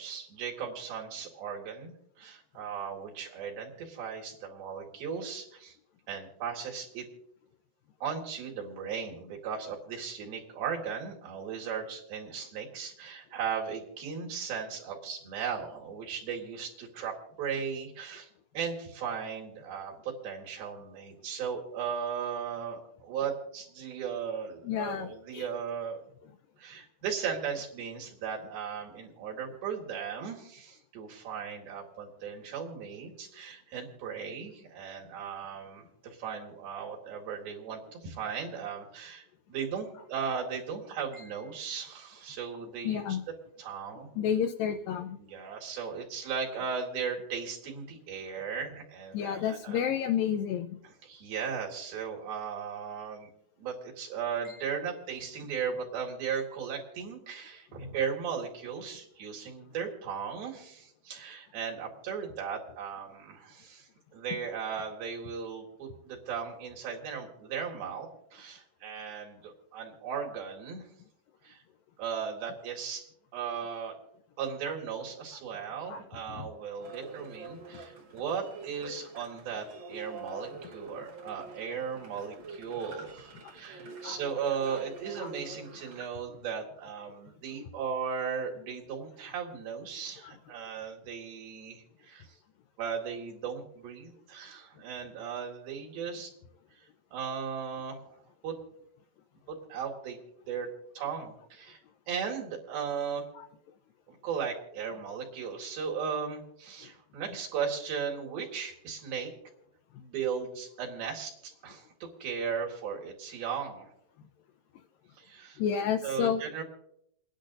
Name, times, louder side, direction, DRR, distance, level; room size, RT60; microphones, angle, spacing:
voice 1, 0.0-5.8 6.1-7.1 8.0-18.3 18.5-26.0 26.6-43.0 43.6-44.1 45.2-49.8 51.0-53.3 53.6-70.9 71.4-71.6 72.0-73.0 73.3-74.0 74.4-92.4 92.8-96.3 96.8-98.0 98.4-98.5 99.5-100.2 100.5-100.7 101.0-101.8 102.1-103.3 104.2-109.3 110.0-113.9 115.2-115.6 116.0-116.6, right 6 dB, 80° right, 0 dB, 4.0 m, -37 dB
voice 2, 24.6-25.5 42.8-43.2 44.2-45.2 49.1-50.8 74.7-74.8 75.9-76.5 80.9-81.0 83.4-83.6 83.8-84.2 84.7-84.8 85.2-85.3 90.2-90.3 103.3-103.5 106.8-106.9 115.6-116.4, left 8 dB, 80° left, 5 dB, 2.3 m, -31 dB
sound 1, 76.8-86.1, right 3 dB, 55° right, 1.3 m, -46 dB
29.5 x 10.5 x 2.6 m, 0.71 s
omnidirectional pair, 4.2 m